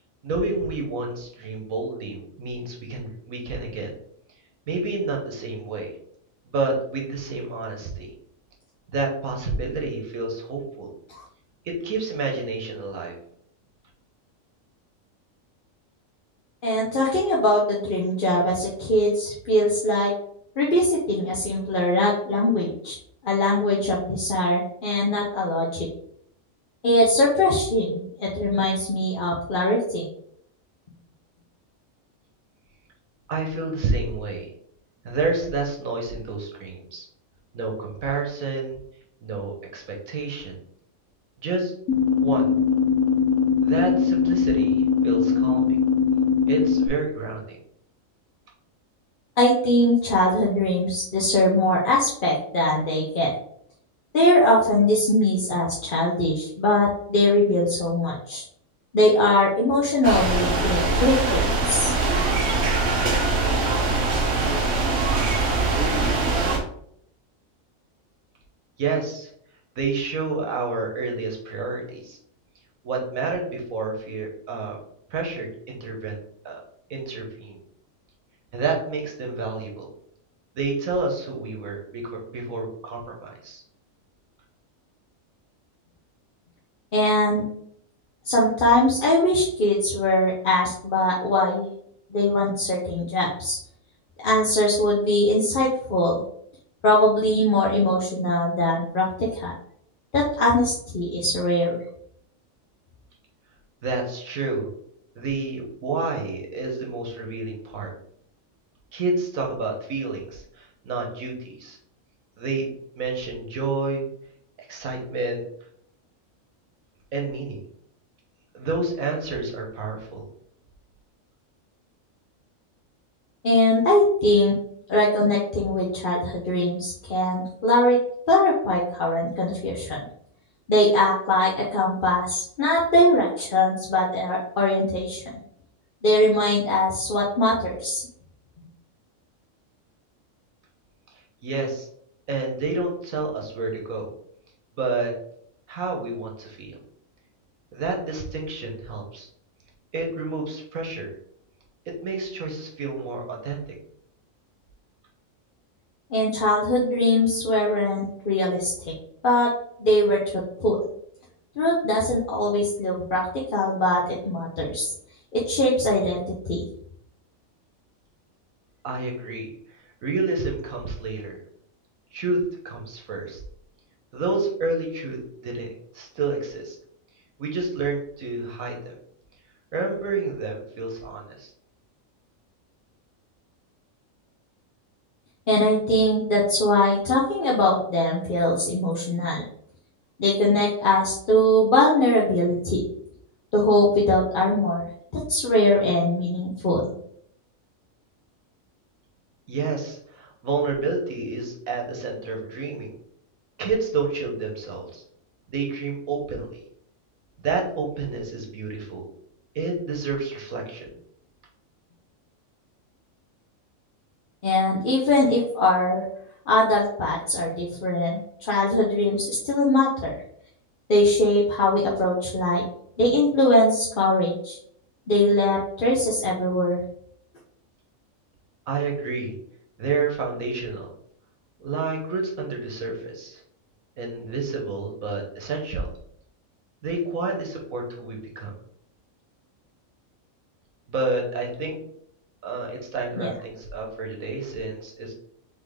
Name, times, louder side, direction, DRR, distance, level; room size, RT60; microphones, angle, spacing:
voice 1, 0.2-3.9 4.7-5.9 6.5-8.1 8.9-10.9 11.6-13.1 33.3-34.4 35.0-37.1 37.5-38.8 39.2-40.5 41.4-41.7 42.2-42.5 43.6-45.8 46.5-47.6 68.8-69.3 69.8-72.2 72.8-74.8 75.1-76.2 76.4-76.6 76.9-77.6 78.5-79.9 80.5-83.6 103.8-104.7 105.1-107.9 108.9-111.8 112.4-114.1 114.7-115.4 117.1-117.6 118.5-120.2 141.4-141.9 142.3-144.1 144.7-145.1 145.7-146.8 147.7-149.3 149.9-151.1 152.0-153.6 168.8-169.5 170.0-171.4 172.1-172.4 172.6-173.4 174.1-175.7 175.9-176.8 177.4-178.9 179.7-181.5 199.5-202.9 203.6-205.0 205.5-206.6 207.4-209.1 209.5-210.9 228.7-229.3 229.8-230.9 231.6-233.4 234.0-235.9 236.8-238.5 240.9-241.8 242.4-245.1, right 3 dB, 80° right, 1 dB, 1.4 m, -29 dB
voice 2, 16.6-20.1 20.6-23.0 23.2-25.9 26.8-30.1 49.4-53.3 54.1-58.4 58.9-61.9 86.9-87.4 88.2-91.7 92.1-93.6 94.2-96.2 96.8-99.6 100.1-101.8 123.4-124.5 124.9-128.0 128.3-130.0 130.7-135.2 136.0-138.0 156.1-158.9 159.2-159.5 159.8-160.8 161.6-164.9 165.3-166.6 185.5-189.4 190.2-192.8 193.5-194.8 195.1-196.8 214.4-216.0 216.5-220.2 220.9-222.6 223.0-224.6 225.1-226.8 243.2-243.3, left 1 dB, 45° left, -3 dB, 0.8 m, -21 dB
sound 1, 41.9-46.9, left 7 dB, 70° left, 1.0 m, -20 dB
sound 2, 60.0-66.6, right 3 dB, 55° right, 1.1 m, -22 dB
4.0 x 3.9 x 3.4 m, 0.67 s
omnidirectional pair, 1.4 m